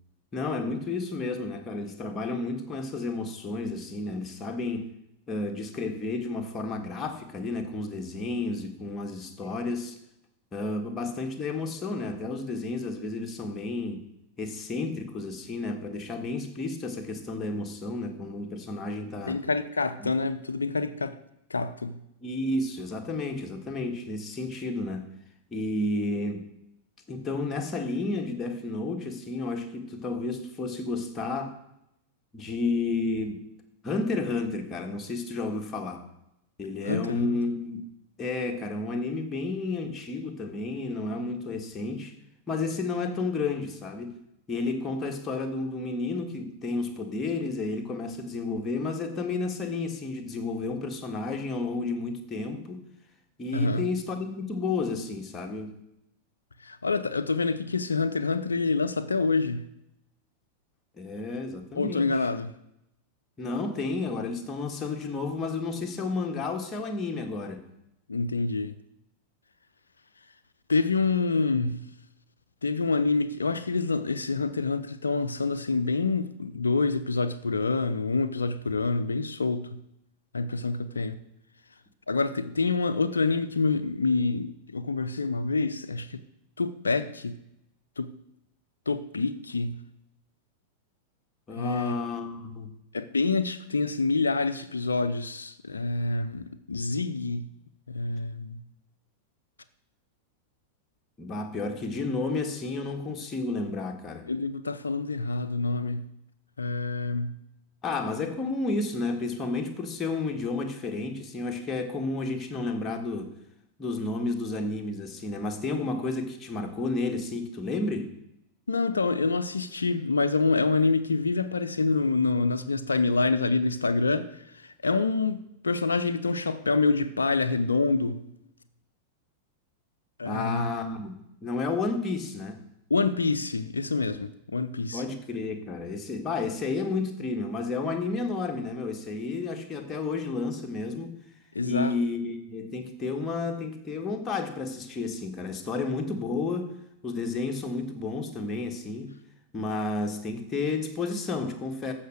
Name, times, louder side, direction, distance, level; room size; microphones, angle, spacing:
voice 1, 0.3-4.9 5.3-10.0 10.5-14.0 14.4-19.4 20.0-20.1 22.2-25.1 25.5-26.5 27.1-31.6 32.3-33.4 33.8-36.0 36.6-37.9 38.2-42.1 42.5-44.2 44.5-52.8 53.4-55.8 61.0-62.2 63.4-67.6 91.5-92.7 101.2-104.3 107.8-113.3 113.8-118.1 130.2-131.1 131.4-132.6 134.9-141.1 141.7-146.7 147.0-149.1 149.5-151.9, left 3 dB, 20° left, 1.7 m, -31 dB
voice 2, 19.3-21.2 21.5-22.0 36.8-37.4 53.5-53.8 56.6-59.7 61.8-62.5 68.1-68.8 70.7-71.8 72.6-79.8 80.3-81.2 82.1-86.2 86.6-87.4 88.0-88.1 88.9-89.8 91.6-92.0 92.9-97.5 97.9-98.6 104.3-106.1 106.6-107.4 118.7-128.2 130.2-130.7 132.9-135.0 141.5-142.0, left 3 dB, 75° left, 0.5 m, -27 dB
14.0 x 5.7 x 6.6 m
figure-of-eight pair, 90°, 0 cm